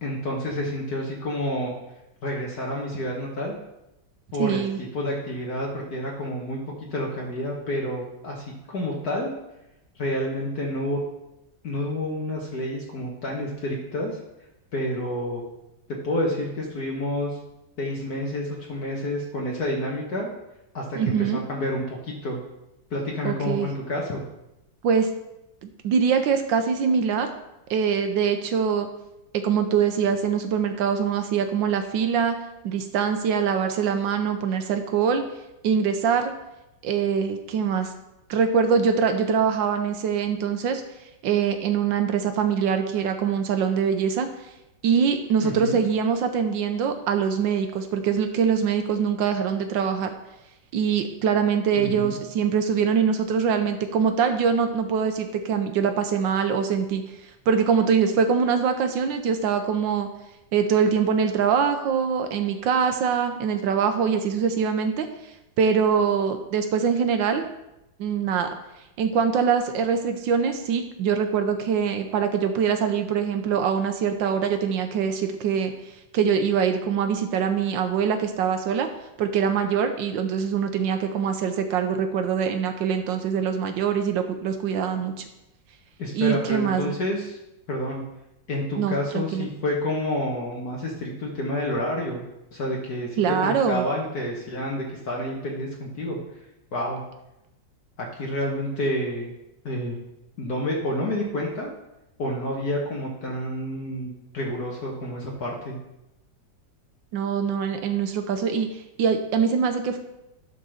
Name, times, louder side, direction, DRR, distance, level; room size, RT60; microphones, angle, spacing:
voice 1, 0.0-1.7 2.2-3.5 4.3-4.6 4.9-6.6 6.9-9.3 9.9-11.0 11.6-14.2 14.7-15.4 15.9-17.4 17.8-20.3 20.7-22.4 22.9-24.2 45.4-45.8 51.8-52.2 86.0-87.4 87.7-88.0 88.5-92.2 92.5-96.2 96.7-97.0 98.0-99.3 99.6-100.0 100.4-101.7 102.2-105.8, left 1 dB, 55° left, -2 dB, 1.6 m, -29 dB
voice 2, 4.4-4.8 20.9-21.4 23.2-23.7 24.8-25.1 25.6-27.3 27.7-28.9 29.3-32.4 32.6-35.3 35.6-36.3 36.8-37.9 38.3-40.8 41.2-44.3 44.8-50.1 50.7-60.1 60.5-65.1 65.6-67.5 68.0-68.5 69.0-78.9 79.2-85.2 86.1-86.9 88.8-89.5 93.2-93.9 107.1-110.0, right 6 dB, 80° right, 7 dB, 1.4 m, -23 dB
11.0 x 4.0 x 6.3 m, 0.91 s
omnidirectional pair, 2.0 m